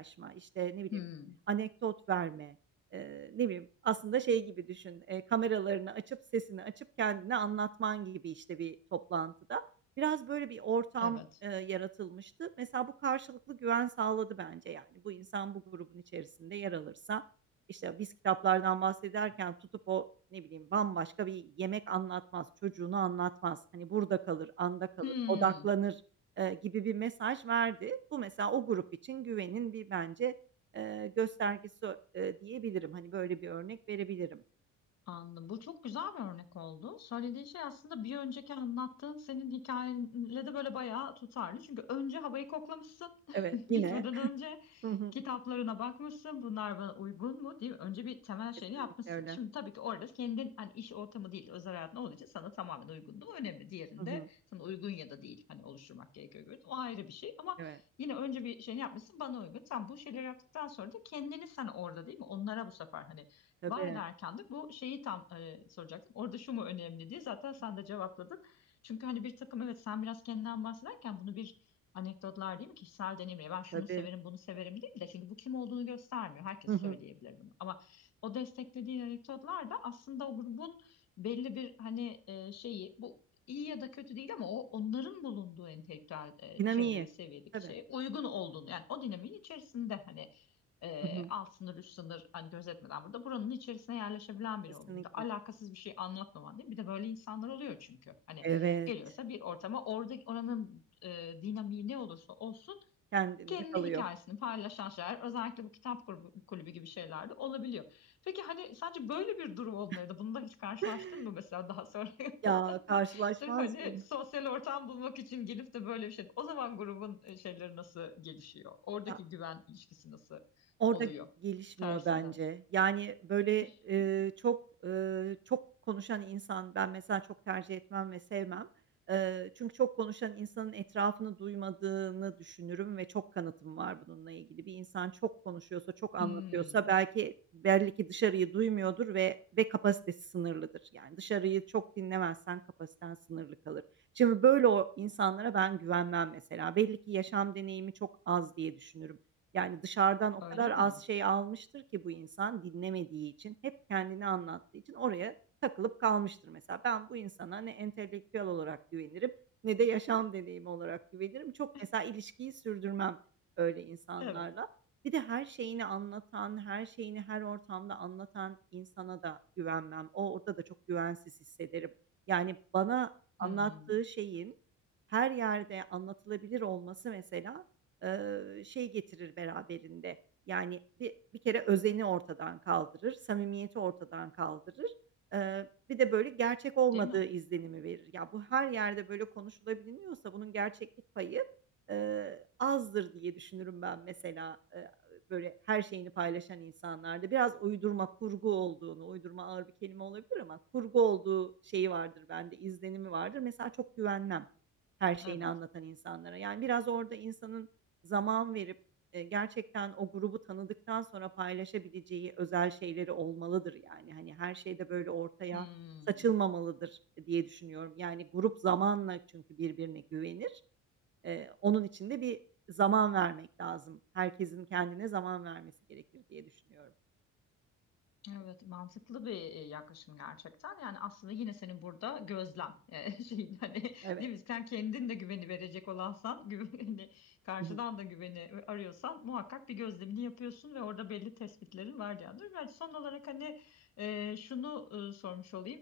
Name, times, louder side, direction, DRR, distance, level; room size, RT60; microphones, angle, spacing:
voice 1, 0.0-0.9 1.5-2.5 2.9-9.6 10.0-17.2 17.7-19.6 19.9-20.1 20.3-26.0 26.4-30.3 30.7-34.4 43.3-44.0 44.8-45.1 49.1-49.4 54.0-54.3 57.6-57.7 63.6-64.0 73.7-74.1 76.7-77.0 86.6-87.1 87.5-87.7 91.0-91.3 94.9-95.0 98.4-98.9 103.1-104.0 110.8-111.2 112.4-114.0 119.1-119.2 120.8-121.1 121.4-124.6 124.8-125.6 125.9-128.7 129.1-143.8 144.2-149.2 149.5-155.3 155.6-159.3 159.6-163.2 163.6-164.7 165.0-170.6 170.9-171.2 171.6-171.9 172.3-173.1 173.4-174.5 175.1-177.6 178.0-180.2 180.5-181.1 181.4-184.9 185.3-190.7 191.2-191.5 191.9-203.7 204.0-204.4 205.0-207.7 208.0-208.7 209.1-209.5 209.7-215.7 216.1-217.0 217.3-220.6 221.2-222.4 222.8-226.9 234.0-234.2 237.6-237.8, right 8 dB, 40° right, 16 dB, 0.4 m, -34 dB
voice 2, 0.9-1.4 11.0-11.3 25.0-25.7 35.1-63.4 63.7-71.5 71.9-83.1 83.5-90.4 90.8-98.4 98.9-102.8 103.5-112.3 113.1-120.4 120.9-121.3 121.8-122.4 136.2-136.8 150.4-151.0 164.2-164.4 173.4-174.0 186.9-187.2 205.2-205.4 215.5-216.3 228.2-245.8, left 8 dB, 55° left, 12 dB, 1.1 m, -41 dB
12.0 x 6.3 x 4.0 m, 0.42 s
cardioid pair, 105°, 31 cm